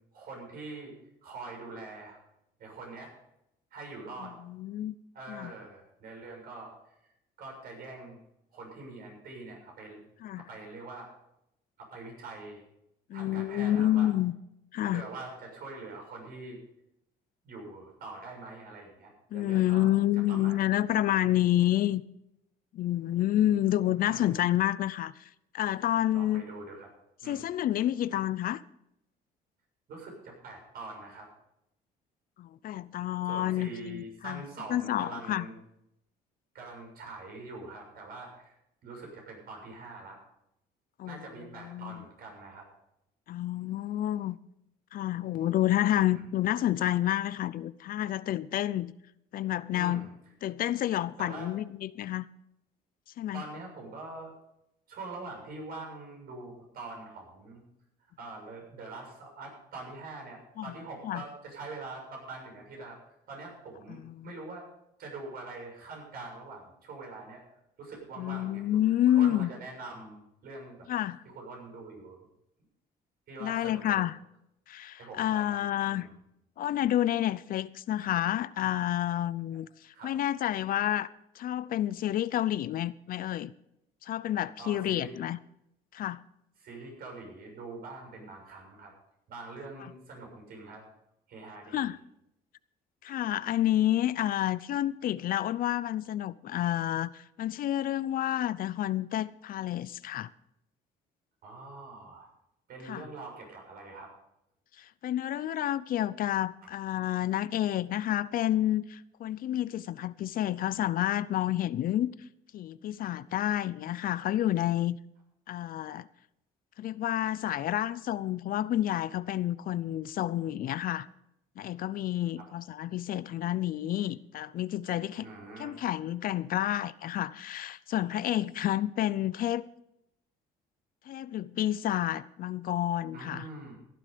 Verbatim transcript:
คนที่คอยดูแลไอ้คนเนี้ยให้อยู่รอดเออในเรื่องก็ก็จะแย่งคนที่มีแอนตี้เนี่ยเอาไปเอาไปเรียกว่าเอาไปวิจัยทางการแพทย์นะว่าเผื่อว่าจะช่วยเหลือคนที่อยู่ต่อได้ไหมอะไรอย่างเงี้ยเรื่องก็จะประมาณเรื่องประมาณนี้ดูน่าสนใจมากนะคะเอ่อตอนลองไปดูดูครับซีซั่นหนึ่งนี่มีกี่ตอนคะรู้สึกจะแปดตอนนะครับอ๋อแปดตอนซีซั่นสองกำลังกำลังฉายอยู่ครับแต่ว่ารู้สึกจะเป็นตอนที่ห้าแล้วน่าจะมีแปดตอนเหมือนกันนะครับอ๋อค่ะโอ้ดูท่าทางดูน่าสนใจมากเลยค่ะดูท่าจะตื่นเต้นเป็นแบบแนวตื่นเต้นสยองขวัญนิดๆไหมคะใช่ไหมตอนนี้ผมก็ช่วงระหว่างที่ว่างดูตอนของเอ่อ The Last of Us ตอนที่ห้าเนี่ยตอนที่หกก็จะใช้เวลาประมาณหนึ่งอาทิตย์แล้วตอนนี้ผมไม่รู้ว่าจะดูอะไรขั้นกลางระหว่างช่วงเวลาเนี้ยรู้สึกว่างๆคุณอ้นก็จะแนะนำเรื่องที่คุณอ้นดูอยู่ได้เลยค่ะเอ่ออ้นดูใน Netflix นะคะเอ่อไม่แน่ใจว่าชอบเป็นซีรีส์เกาหลีไหมไหมเอ่ยชอบเป็นแบบ period ไหมค่ะซีรีส์เกาหลีดูบ้างเป็นบางครั้งครับบางเรื่องสนุกจริงครับเฮฮาดีค่ะอันนี้เอ่อที่อ้นติดแล้วอ้นว่ามันสนุกเอ่อมันชื่อเรื่องว่า The Haunted Palace ค่ะอ๋อเป็นเรื่องราวเกี่ยวกับอะไรครับเป็นเรื่องราวเกี่ยวกับนางเอกนะคะเป็นคนที่มีจิตสัมผัสพิเศษเขาสามารถมองเห็นผีปีศาจได้อย่างเงี้ยค่ะเขาอยู่ในเขาเรียกว่าสายร่างทรงเพราะว่าคุณยายเขาเป็นคนทรงอย่างเงี้ยค่ะนางเอกก็มีความสามารถพิเศษทางด้านนี้แต่มีจิตใจที่เข้มแข็งแกร่งกล้าอย่างเงี้ยค่ะส่วนพระเอกนั้นเป็นเทพเทพหรือปีศาจมังกรค่ะ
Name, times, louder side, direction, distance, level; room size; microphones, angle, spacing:
voice 1, 0.1-1.0 1.2-2.2 2.6-3.2 3.7-4.4 5.1-6.8 7.4-8.2 8.5-10.0 10.4-11.1 11.8-12.6 13.1-14.1 14.9-16.6 17.4-19.9 20.3-20.6 24.0-24.3 26.1-26.9 27.2-27.4 29.9-31.3 33.3-35.5 36.5-38.6 38.8-40.2 41.0-42.7 46.1-46.2 49.7-50.1 51.2-51.5 53.3-54.3 54.9-57.6 58.2-63.0 63.3-64.7 65.0-67.4 67.8-68.8 69.1-70.9 71.2-72.2 73.3-74.0 75.0-76.1 79.9-80.1 84.6-85.1 86.6-88.9 89.3-90.8 91.3-91.9 101.4-102.3 102.7-104.1 122.4-122.5 125.2-125.7 133.1-133.8, right 3 dB, 65° right, 6.9 m, -44 dB
voice 2, 4.2-4.9 5.3-5.5 10.2-10.4 13.1-14.3 14.7-15.1 19.3-22.0 22.7-26.4 27.2-28.6 32.4-34.4 34.7-35.5 41.0-41.2 41.6-42.0 43.3-44.4 44.9-48.9 49.3-50.1 50.4-52.3 53.2-53.4 60.6-60.7 61.0-61.2 64.0-64.3 68.2-69.5 70.9-71.2 73.4-74.2 74.7-76.1 76.6-81.1 81.4-83.5 84.0-85.4 85.9-86.2 89.8-89.9 91.7-92.0 93.0-100.3 102.8-103.0 104.8-112.1 112.5-115.0 115.5-116.1 116.8-121.1 121.6-125.3 125.6-129.6 131.1-133.5, left 13 dB, 60° left, 0.6 m, -29 dB
16.0 x 11.0 x 5.1 m
cardioid pair, 110°, 17 cm